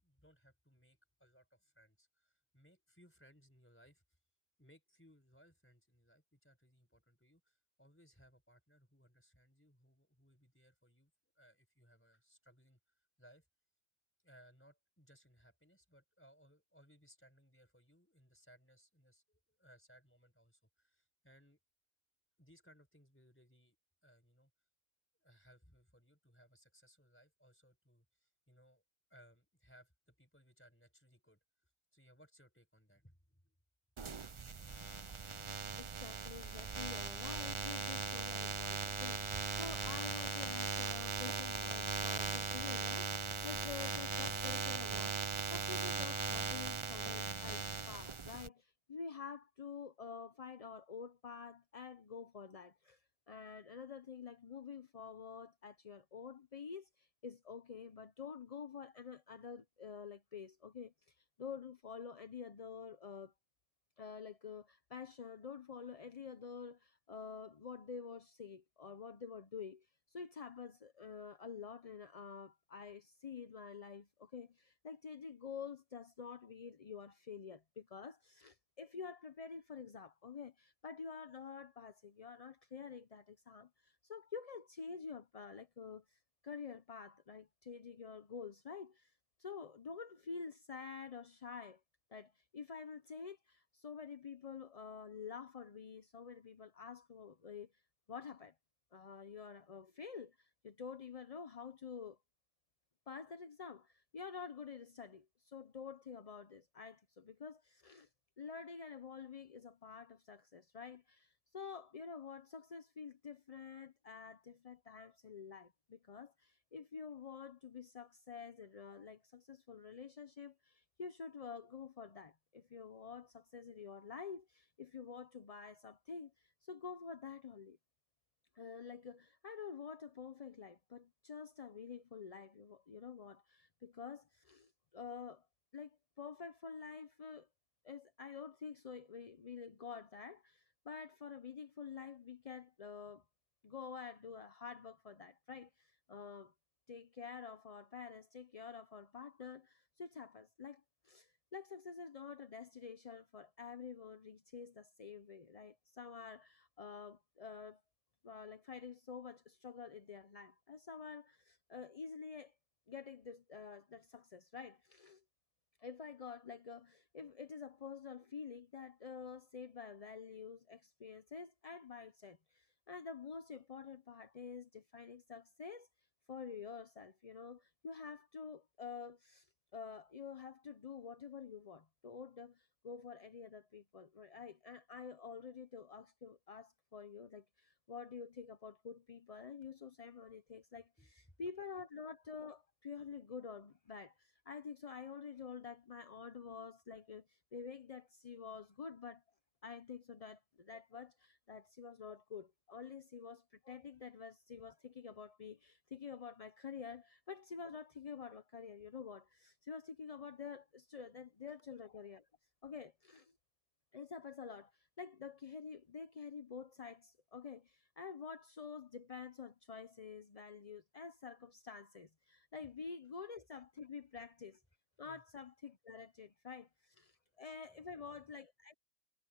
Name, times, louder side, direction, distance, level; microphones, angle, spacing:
voice 1, 0.0-4.0 4.6-12.8 13.2-13.4 14.2-21.6 22.4-23.8 24.0-24.5 25.2-28.8 29.1-31.4 31.9-33.5 191.0-191.1 211.5-211.6 225.0-225.2 227.7-228.3, equal, 10° left, 4.7 m, -66 dB
sound 1, 34.0-48.5, right 5 dB, 35° right, 0.5 m, -39 dB
voice 2, 35.8-63.3 64.0-89.1 89.4-91.8 92.1-97.7 98.1-98.5 98.9-102.2 103.1-108.1 108.4-127.8 128.5-135.5 135.7-137.5 137.8-143.2 143.6-146.5 146.9-157.8 158.2-162.5 162.9-165.2 165.8-175.9 176.3-199.2 199.6-212.3 212.6-213.3 213.9-224.6 225.0-228.7, left 6 dB, 35° left, 0.7 m, -49 dB
omnidirectional pair, 1.4 m